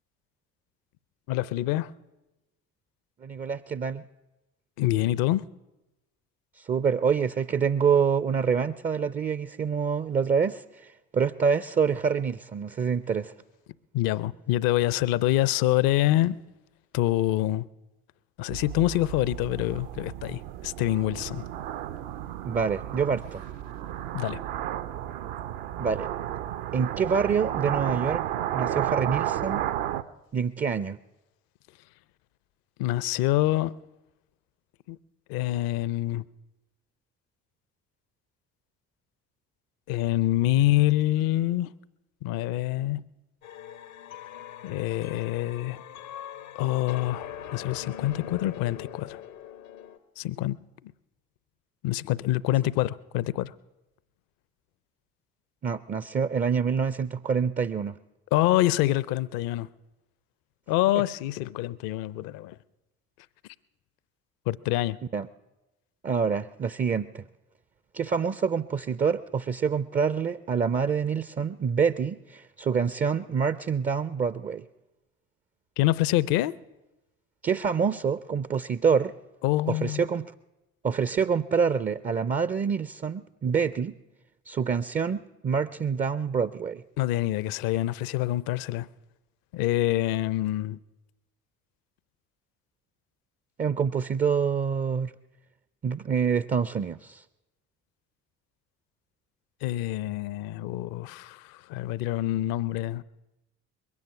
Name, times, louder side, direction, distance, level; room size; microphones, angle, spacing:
voice 1, 1.3-1.9 4.8-5.5 13.9-16.4 16.9-17.7 18.4-21.4 24.1-24.4 32.8-33.7 34.9-35.0 35.3-36.2 39.9-41.7 42.2-43.0 44.6-45.8 46.6-49.2 50.2-50.6 50.8-50.9 51.8-53.5 58.3-59.7 60.7-62.6 64.5-65.0 75.8-76.5 79.4-80.0 87.0-88.9 89.5-90.8 99.6-103.0, left 15 dB, 60° left, 0.6 m, -26 dB
voice 2, 3.2-4.0 6.6-13.3 22.4-23.4 25.8-26.1 26.7-28.2 28.5-29.6 30.3-31.0 55.6-57.9 65.1-65.3 66.0-67.2 67.9-74.7 77.4-79.1 79.7-80.3 80.8-83.9 84.5-86.8 93.6-95.1 95.8-97.2, right 6 dB, 20° right, 0.4 m, -26 dB
Tornado Left To Right, 18.5-30.0, right 12 dB, 65° right, 0.7 m, -33 dB
sound 1, 43.4-50.0, left 10 dB, 80° left, 1.0 m, -42 dB
21.5 x 9.7 x 5.9 m
figure-of-eight pair, 50°, 40 cm